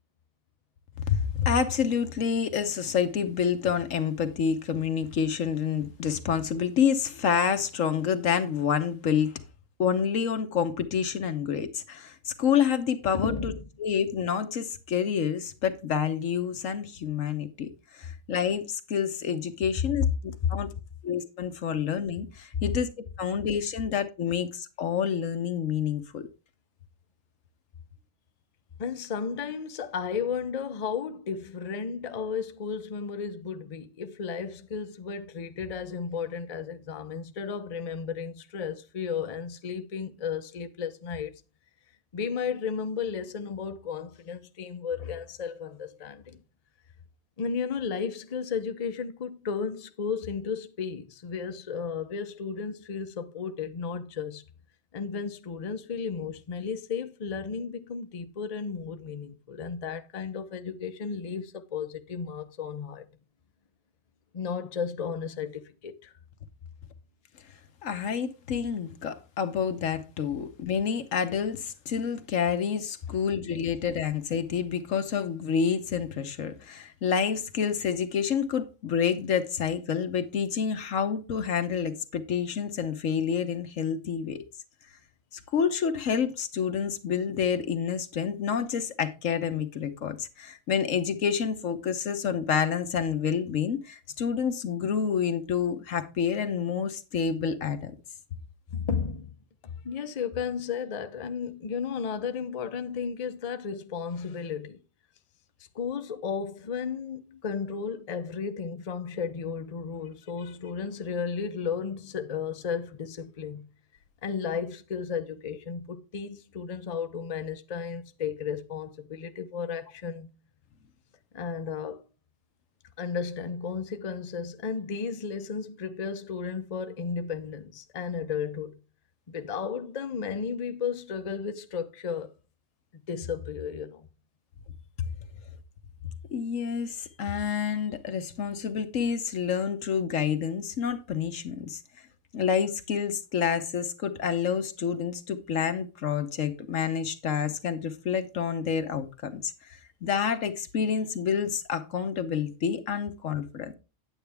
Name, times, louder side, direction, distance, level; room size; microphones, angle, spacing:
voice 1, 1.0-9.3 9.8-13.5 13.8-17.7 18.0-20.7 21.0-22.9 23.2-26.3 67.8-84.4 85.5-97.9 136.3-141.8 142.3-153.7, left 7 dB, 85° left, 1.3 m, -28 dB
voice 2, 13.1-13.7 20.0-20.1 20.4-20.6 28.8-41.4 42.1-46.4 47.4-54.4 54.9-63.1 64.3-66.1 98.7-99.4 99.6-104.8 105.7-113.6 114.2-120.3 121.3-122.0 123.0-128.8 129.3-132.3 133.1-134.1, left 6 dB, 40° left, 0.7 m, -33 dB
9.1 x 9.0 x 3.4 m
omnidirectional pair, 1.3 m